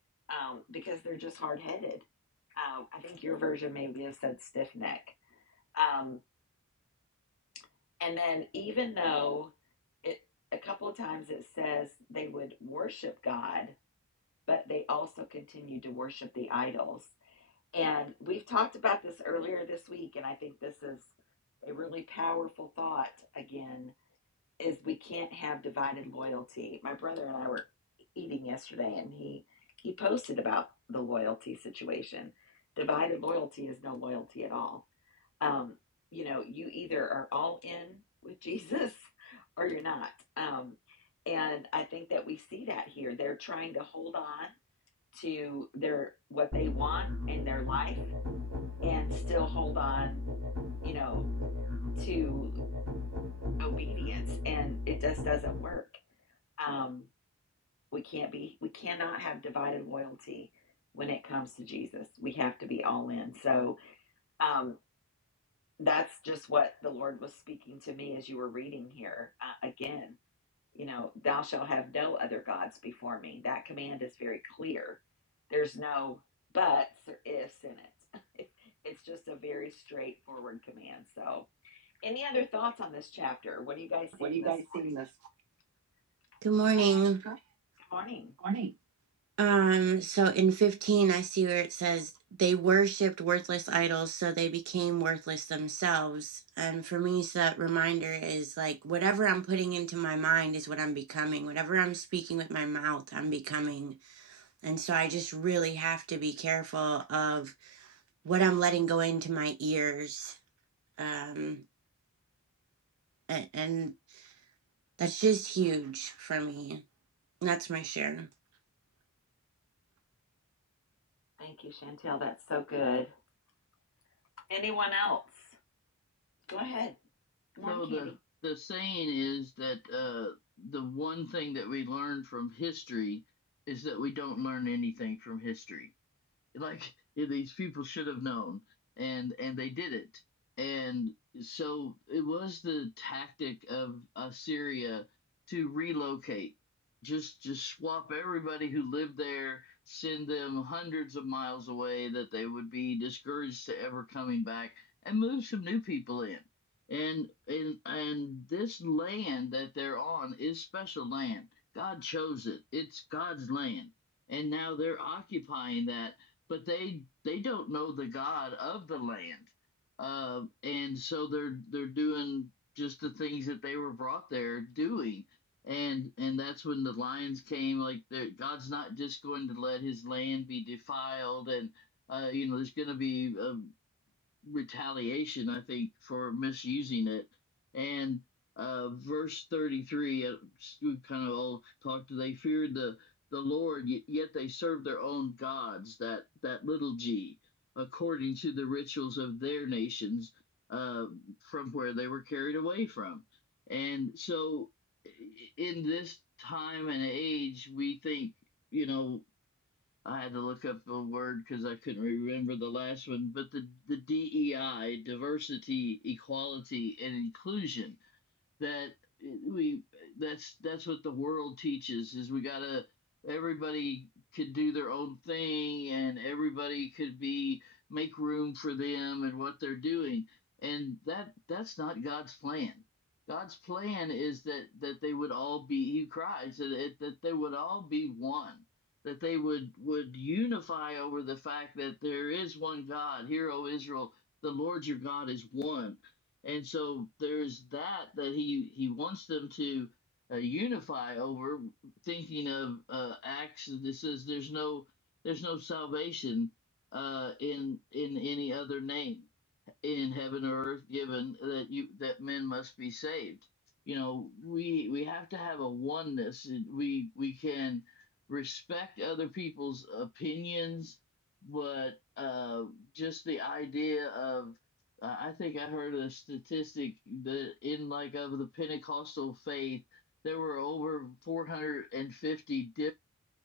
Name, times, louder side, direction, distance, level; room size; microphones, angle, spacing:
voice 1, 0.3-2.0 2.5-5.0 5.7-6.2 8.0-9.5 10.0-10.2 10.5-13.7 14.5-17.0 17.7-21.0 21.6-23.9 24.6-27.7 28.2-29.4 29.8-32.3 32.8-34.8 35.4-35.7 36.1-40.7 41.3-44.5 45.1-48.0 48.8-50.2 50.8-51.3 52.0-52.6 53.6-55.9 56.6-57.1 57.9-60.5 60.9-63.9 64.4-64.8 65.8-70.1 70.8-75.0 75.5-76.2 76.5-77.9 78.8-84.5 86.7-87.0 87.9-88.3 121.4-123.2 124.5-125.3 126.5-126.9 127.6-128.1, left 4 dB, 70° left, 0.7 m, -35 dB
Musical instrument, 46.5-55.7, left 2 dB, 60° right, 1.3 m, -36 dB
voice 2, 84.2-85.1 86.4-87.4 88.4-88.7 89.4-92.1 92.4-107.9 108.2-110.4 111.0-111.6 113.3-114.2 115.0-116.8 117.4-118.3, right 6 dB, 80° right, 0.4 m, -30 dB
voice 3, 127.7-128.1 128.4-133.2 133.7-135.9 136.5-138.6 139.0-140.1 140.6-145.1 145.5-146.5 147.0-156.4 156.9-161.5 161.7-163.9 164.3-169.4 170.0-172.5 172.8-175.2 175.6-183.7 184.4-187.3 187.7-188.2 188.6-197.3 197.8-200.3 200.7-203.2 203.7-204.7 205.0-208.3 208.7-209.2 210.0-218.0 218.6-218.9 219.2-222.9 223.2-230.4 230.6-232.8 233.3-238.6 239.0-244.1 244.4-246.0 246.4-249.9 250.3-251.7 252.0-254.8 255.2-256.5 256.9-259.3 259.8-263.4 263.9-268.0 268.3-270.9 271.4-274.5 275.0-279.8 280.2-282.9, left 4 dB, 45° left, 0.3 m, -36 dB
2.6 x 2.2 x 3.0 m
head